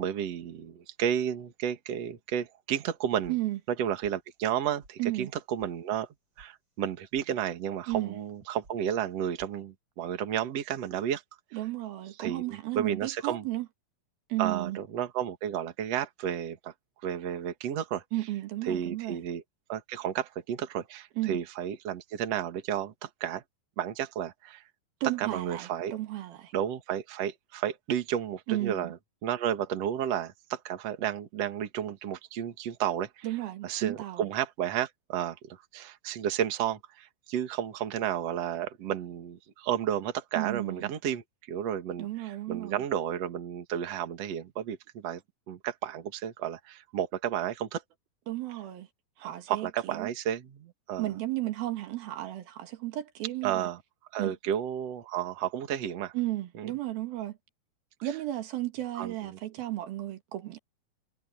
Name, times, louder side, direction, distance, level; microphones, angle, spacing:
voice 1, 0.0-3.4 3.8-6.1 6.4-11.2 12.2-13.5 14.4-16.7 17.0-18.0 18.6-19.4 19.7-23.4 23.8-24.6 25.2-25.9 26.5-29.0 29.2-33.3 33.6-45.2 45.5-47.8 49.2-51.1 53.4-53.8 54.1-56.1 56.6-56.7 58.9-59.4, right 9 dB, 50° right, 2.6 m, -32 dB
sound 1, 3.2-3.7 4.0-4.5 4.8-4.9 5.3-5.7 6.0-6.5 6.8-7.2 7.6-8.0 8.3-8.8 9.0-9.5, right 2 dB, 30° right, 7.2 m, -57 dB
voice 2, 3.3-3.6 5.0-5.3 7.9-8.2 11.5-13.7 14.3-14.8 18.1-19.2 21.2-21.4 25.0-26.5 28.5-28.9 33.2-34.2 40.4-40.9 42.0-42.8 48.3-48.9 49.2-50.1 51.0-53.7 54.2-54.3 56.1-57.4 58.0-60.6, right 15 dB, 80° right, 3.4 m, -34 dB
omnidirectional pair, 4.3 m